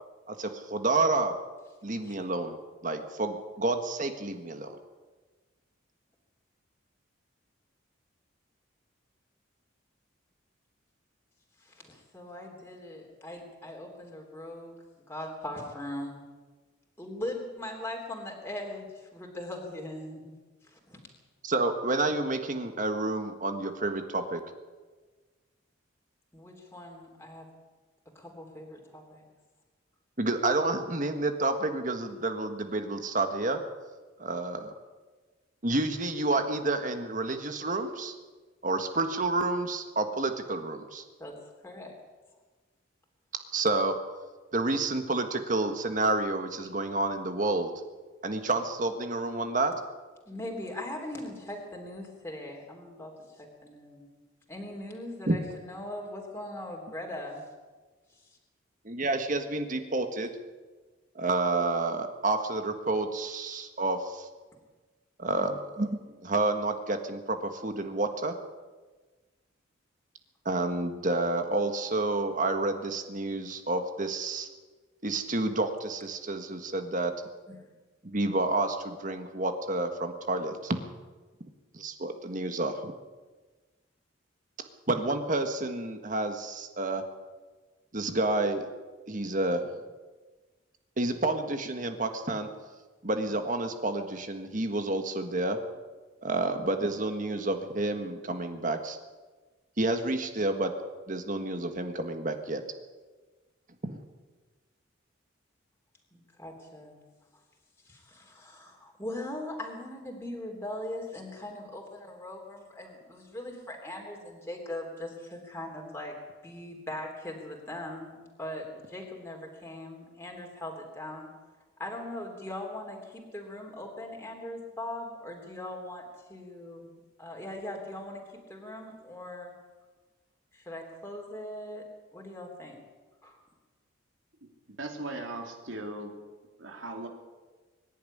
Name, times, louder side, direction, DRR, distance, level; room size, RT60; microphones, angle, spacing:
voice 1, 0.3-1.3 1.8-2.6 2.8-4.8 21.4-24.4 30.2-33.6 34.2-34.7 35.6-38.1 38.6-41.0 43.5-43.9 44.5-47.7 48.2-49.7 55.3-55.4 58.8-60.3 61.1-64.3 65.2-68.3 70.4-74.5 75.0-77.1 78.0-80.8 81.7-82.9 84.9-87.0 87.9-88.6 89.1-89.6 91.0-92.5 93.0-95.6 96.2-99.0 99.8-100.7 101.1-102.6 103.8-104.0, right 2 dB, 40° right, 7 dB, 1.6 m, -29 dB
voice 2, 11.6-14.8 15.1-16.2 17.0-20.3 20.6-21.0 26.3-27.5 28.2-29.2 41.2-42.0 50.3-54.1 54.5-57.5 58.2-58.4 65.4-65.5 77.5-77.6 106.1-107.0 107.8-116.1 116.4-121.3 121.8-126.9 127.2-129.6 130.5-131.9 132.1-132.8 133.2-133.4, left 1 dB, 10° left, -1 dB, 3.4 m, -40 dB
voice 3, 134.8-136.1 136.6-137.1, right 2 dB, 80° right, 3 dB, 3.1 m, -38 dB
23.5 x 11.0 x 10.0 m, 1.3 s
head